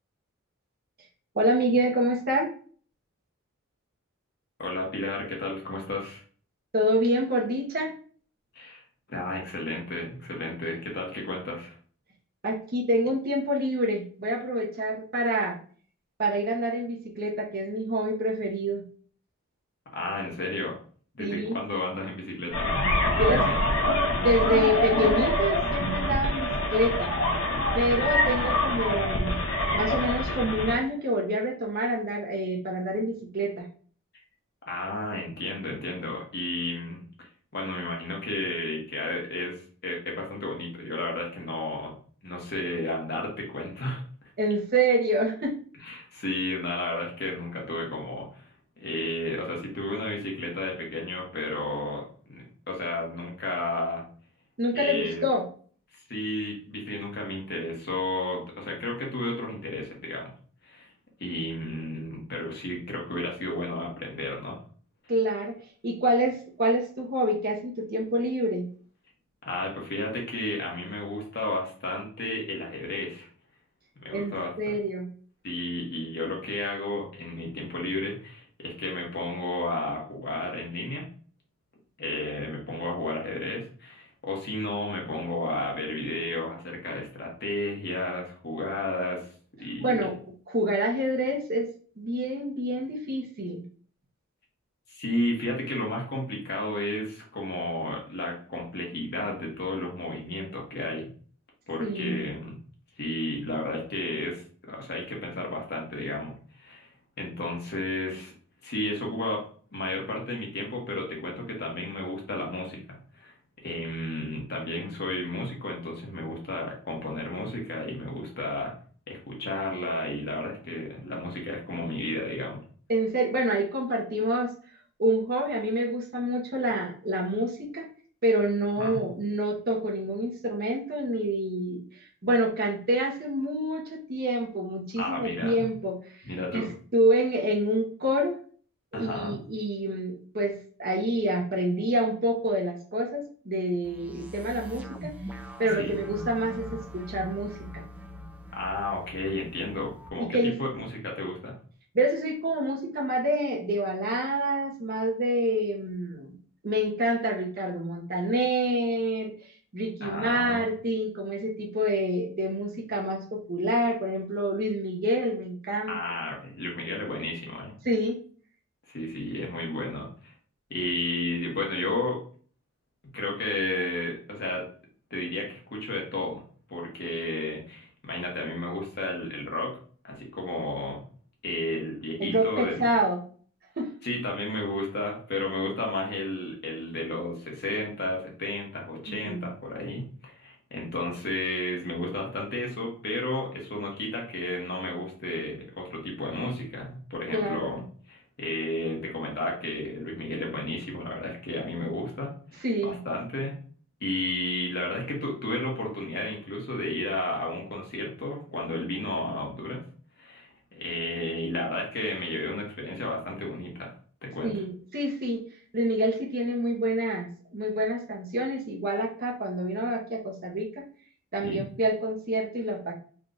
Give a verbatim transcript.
Hola Miguel, ¿cómo estás? Hola Pilar, ¿qué tal? ¿Cómo estás? ¿Todo bien por dicha? Ah, excelente, excelente. ¿Qué tal? ¿Qué cuentas? Aquí tengo un tiempo libre. Voy a aprovechar para, para ir a andar en bicicleta, que es mi hobby preferido. Ah, ¿en serio? ¿Desde Sí, cuándo andas en bicicleta? vieras, desde pequeñita siempre andaba en bicicleta, pero tengo como más o menos como un año que volví a retomar andar eh, para andar en bicicleta. Ah, entiendo, entiendo. Y mm, bueno, me imagino que, que ha- es, es, es bastante bonito. Yo la verdad es que no, no sé andar, te cuento. ¿En serio? Sí, no, la verdad es que nunca tuve como, eh, o sea, sí tuve una bicicleta de pequeño, pero, mm, o sea, nunca. ¿Nunca le Eh, gustó? sí, viste que nunca me interesó, o sea, creo que tuve otros intereses, digamos. Y, mm, pero sí creo que hubiera sido bueno aprender, ¿no? Claro. ¿Y cuál es, cuál es tu hobby? ¿Qué haces en tu tiempo libre? Ah, pues fíjate que a mí me gusta bastante el ajedrez. Me ¿En gusta bastante. serio? Sí, y yo lo que hago en mi tiempo libre es que me pongo a jugar en línea, eh, me pongo a jugar ajedrez, o si no, me pongo a ver videos acerca de estrategias, jugadas y. Bueno, jugar ajedrez es bien, bien difícil. Sí, fíjate que lo más complicado es como la complejidad de todos los movimientos que hay, Sí, porque mm, sí, la verdad es que es, o sea, hay que pensar bastante, digamos. Entonces, sí, eso ocupa mayor parte de mi tiempo, pero te cuento que también me gusta la música. Em, también soy músico, entonces me gusta componer música y me gusta escucharla y la verdad es que la música es como mi vida, digamos. en serio. Bueno, ahí compartimos un hobby. A mí me gusta mucho la, la música, pero Ah, no, no toco ningún instrumento ni, bueno, canté hace mucho tiempo, ah, muchísimo mira, tiempo. mira tú. Estuve en, en un coro Ajá. y, y, mm, pues ahí aprendía un poco de las cosas del tema de la música, pero lo que Sí. me gusta más es escuchar música. Ah, ok, entiendo. ¿Cómo ¿Y qué qué, tipo de música te gusta? Verás, yo soy como música más de, de baladas, más de... mm, me encanta Ricardo Montaner, Ricky Ah, Martin, como ese tipo de, de música más popular. Por ejemplo, Luis Miguel, me encanta. ah, ok. Luis Miguel es buenísimo, ¿eh? Sí, Sí, sí, es muy bueno. Y bueno, yo creo que, o sea, te diría que escucho de todo, porque imagínate, a mí me gusta el, el rock, así como el el rock viejito del. pesado. Sí, también me gusta, pero me gusta más el, el de los sesenta, setenta, Ujú. ochenta, por ahí. Entonces me gusta bastante eso, pero eso no quita que no me guste otro tipo de música. Por ejemplo, Claro, eh, te comentaba que Luis Miguel es buenísimo, la verdad es que a mí me gusta sí. bastante. Y la verdad es que tu- tuve la oportunidad incluso de ir a, a un concierto cuando él vino a Honduras. Eh, y la verdad es que me llevé una experiencia bastante bonita, te cuento. Sí, sí, sí. Luis Miguel sí tiene muy buenas, muy buenas canciones. Igual acá, cuando vino aquí a Costa Rica, también Sí. fui al concierto y la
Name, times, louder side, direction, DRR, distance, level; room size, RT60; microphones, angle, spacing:
voice 1, 1.3-2.5 6.7-7.9 12.4-15.6 16.2-18.8 21.2-21.6 23.2-23.5 24.2-27.1 27.7-29.4 29.7-33.7 44.4-45.6 54.6-55.4 65.1-65.6 65.8-68.7 74.1-75.1 89.8-90.2 90.5-91.7 92.0-93.6 101.8-102.2 122.9-124.5 125.0-127.9 128.2-131.8 132.2-136.0 136.5-138.3 138.9-145.2 145.6-147.8 150.2-150.5 151.9-156.3 156.6-159.3 159.7-166.0 167.8-168.2 182.2-183.2 183.8-183.9 189.1-189.5 197.3-197.8 202.6-203.0 214.4-215.4 215.7-220.9 221.3-222.9, right 1 dB, 50° right, 0 dB, 1.0 m, -27 dB
voice 2, 4.6-6.2 8.5-8.8 9.1-11.7 19.9-20.8 21.1-22.7 23.1-23.7 28.7-29.1 34.7-37.3 37.5-41.9 42.2-44.3 45.8-48.4 48.8-52.0 52.3-54.0 54.7-55.2 56.1-60.3 60.6-60.9 61.2-64.6 69.4-73.3 74.0-74.5 75.4-81.1 82.0-89.3 89.6-90.1 94.9-101.1 101.7-102.6 103.0-106.9 107.2-108.3 108.6-109.4 109.7-113.3 113.6-118.7 119.1-122.6 128.8-129.0 135.0-135.7 136.2-136.7 138.9-139.4 145.8-145.9 148.5-151.6 160.0-160.6 165.9-167.7 168.9-170.3 170.7-172.2 173.1-174.6 175.1-176.4 176.7-179.7 180.0-181.0 181.4-182.9 184.0-197.8 198.1-203.5 204.0-209.8 210.2-213.9 214.2-214.6 221.4-221.6, left 2 dB, 55° left, 0 dB, 1.2 m, -32 dB
sound 1, 22.5-30.8, left 1 dB, 75° left, 0.9 m, -25 dB
sound 2, 143.8-150.1, equal, 5° right, 0.3 m, -42 dB
3.6 x 2.4 x 3.8 m, 0.43 s
head